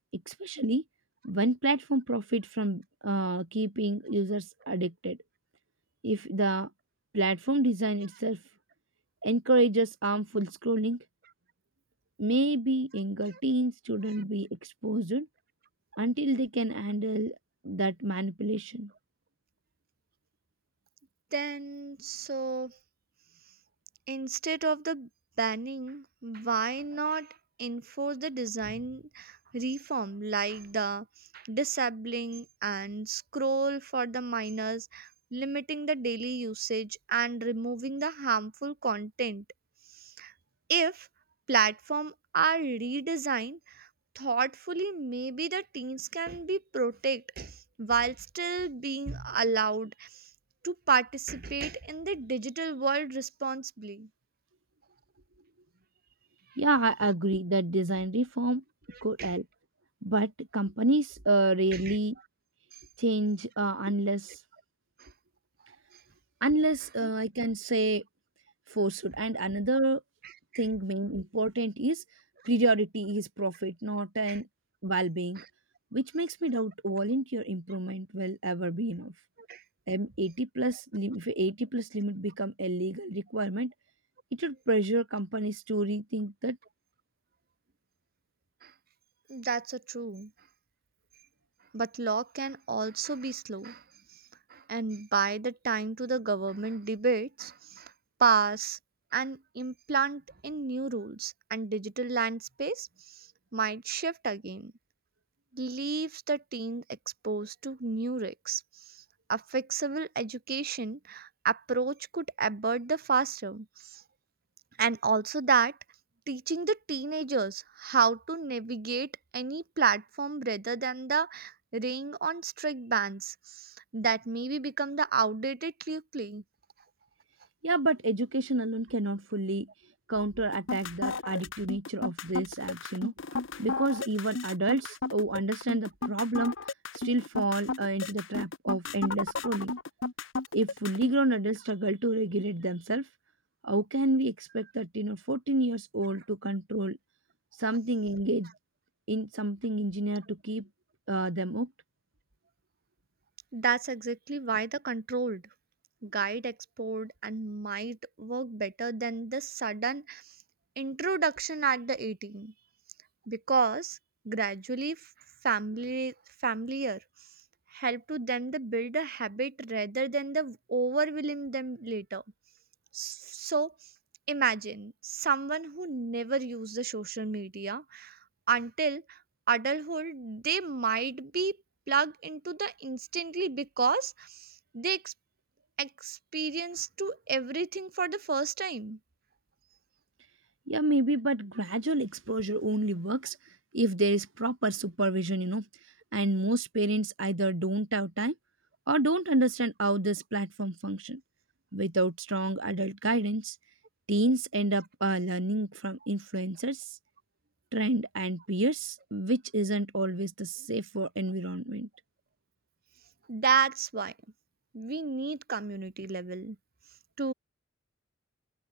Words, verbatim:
especially when platform profit from uh, keeping users addicted. If the platform design itself encourages harmful scrolling, maybe younger teens shouldn't be exposed until they can handle that manipulation. Then, so instead of the banning, why not enforce the design reform like the disabling and scroll for the minors, limiting the daily usage and removing the harmful content? If platforms are redesigned thoughtfully, maybe the teens can be protected while still being allowed to participate in the digital world responsibly. Yeah, I agree that design reform could help, but companies uh, rarely change uh, unless unless uh, I can say forced. And another thing main important is priority is profit, not an well-being, which makes me doubt volunteer improvement will ever be enough. Um, eighty plus lim- if eighty plus limit become a legal requirement, it would pressure companies to rethink that. That's a true. But law can also be slow. And by the time to the government debates, pass and implant in new rules and digital land space might shift again, leaves the teen exposed to new risks. A flexible education approach could abort the faster, and also that teaching the teenagers how to navigate any platform rather than the relying on strict bans that maybe become the outdated quickly. Yeah, but education alone cannot fully counterattack the addictive nature of these apps, you know, because even adults who understand the problem still fall uh, into the trap of endless scrolling. If fully grown adults struggle to regulate themselves, how can we expect thirteen or fourteen years old to control something engaged in something engineered to keep uh, them hooked? That's exactly why the controlled guide export and might work better than the sudden introduction at the eighteen, because gradually family familiar help to them to build a habit rather than the overwhelm them later. So imagine someone who never used the social media until adulthood, they might be plugged into the instantly because they ex- experience to everything for the first time. Yeah, maybe, but gradual exposure only works if there is proper supervision, you know. And most parents either don't have time or don't understand how this platform function. Without strong adult guidance, teens end up uh, learning from influencers, trend, and peers, which isn't always the safer environment. That's why we need community level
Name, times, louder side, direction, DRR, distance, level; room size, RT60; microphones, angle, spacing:
voice 1, 0.1-0.8 1.2-5.2 6.0-6.7 7.1-8.4 9.2-11.0 12.2-15.3 15.9-17.4 17.6-18.9 56.6-58.6 59.0-59.5 60.0-62.2 63.0-64.4 66.4-68.0 68.7-70.0 70.6-72.0 72.4-74.5 74.8-75.4 75.9-79.1 79.9-83.7 84.3-86.6 127.6-129.7 130.1-133.1 133.6-136.5 136.9-139.7 140.5-143.1 143.6-147.0 147.6-148.5 149.1-150.7 151.1-151.7 190.7-193.4 193.7-195.6 196.1-198.3 198.9-201.2 201.7-203.6 204.1-206.8 207.7-211.9, right 2 dB, 80° right, 3.5 m, -29 dB
voice 2, 21.3-22.7 24.1-25.1 25.4-31.1 31.3-39.4 40.2-40.3 40.7-41.1 41.5-43.9 44.1-50.1 50.6-54.1 59.2-59.3 61.7-62.0 65.0-65.1 67.0-67.1 74.3-74.4 79.5-79.6 88.6-88.7 89.3-90.3 91.7-93.8 94.5-97.9 98.2-98.8 99.1-102.9 103.1-103.2 103.5-104.7 105.5-106.8 107.2-108.6 109.3-113.7 113.9-114.0 114.8-115.8 116.3-126.4 153.5-155.4 156.0-160.2 160.8-162.5 163.3-164.0 164.2-165.0 165.4-166.1 166.4-167.0 167.7-172.2 172.9-173.7 174.3-178.2 178.5-179.2 179.5-181.6 181.9-185.1 185.8-189.0 213.3-214.1 214.7-216.6 217.2-217.3, right 5 dB, 50° right, 1.1 m, -31 dB
sound 1, 130.5-141.1, left 4 dB, 75° left, 1.2 m, -33 dB
open air
head